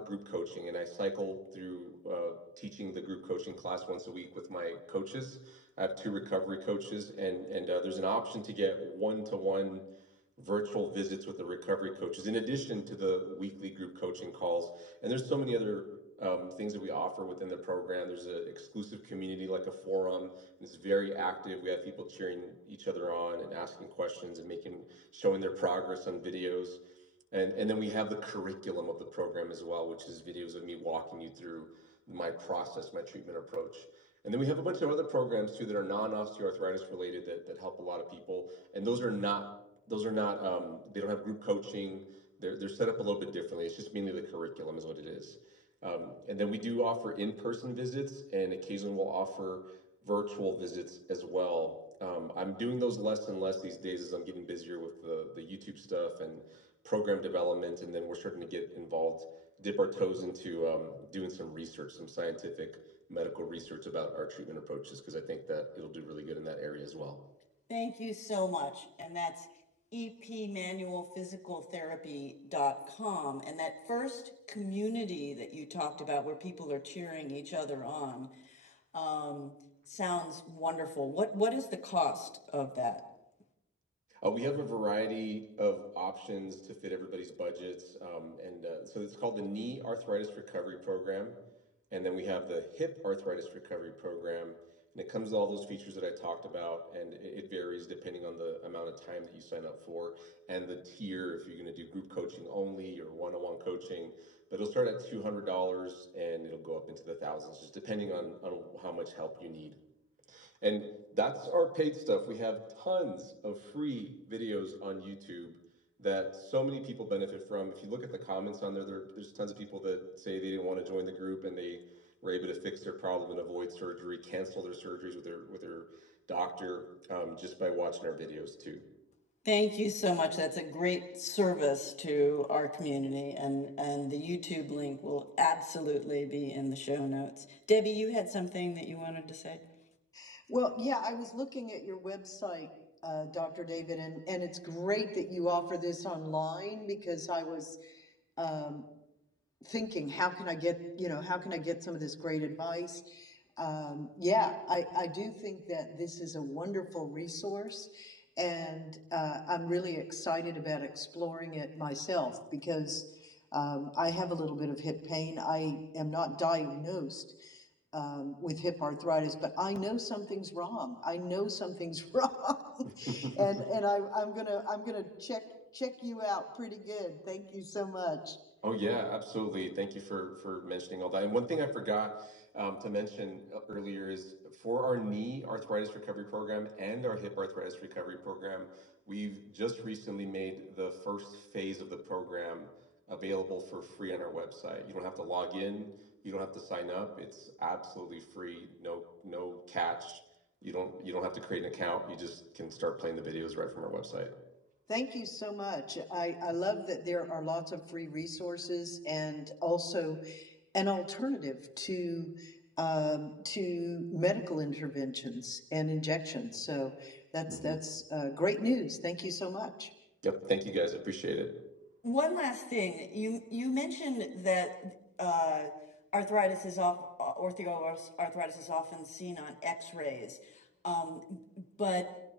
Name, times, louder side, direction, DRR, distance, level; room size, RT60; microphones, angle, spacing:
voice 1, 0.0-9.8 10.4-15.9 16.2-20.3 20.6-26.8 27.3-31.7 32.1-33.8 34.2-39.5 39.9-42.0 42.4-45.3 45.8-49.6 50.0-56.4 56.8-59.2 59.6-62.7 63.1-67.2 84.2-91.3 91.9-94.6 94.9-104.1 104.5-109.7 110.3-115.6 116.0-121.8 122.2-125.8 126.3-128.8 173.1-173.5 178.6-184.3 184.6-188.7 189.1-192.7 193.1-195.9 196.2-200.2 200.6-204.3 217.5-217.8 220.2-221.5, right 1 dB, 40° right, 4 dB, 2.3 m, -36 dB
voice 2, 67.7-69.3 69.9-74.2 74.5-78.3 78.6-79.5 79.9-83.0 129.4-139.6 222.0-225.7 226.1-232.1, left 2 dB, 40° left, 6 dB, 1.5 m, -34 dB
voice 3, 140.1-142.7 143.0-148.1 148.4-148.8 149.6-167.6 167.9-175.4 175.7-178.4 204.9-219.9, left 1 dB, 20° left, 5 dB, 1.9 m, -35 dB
29.5 x 29.5 x 3.2 m, 0.84 s
head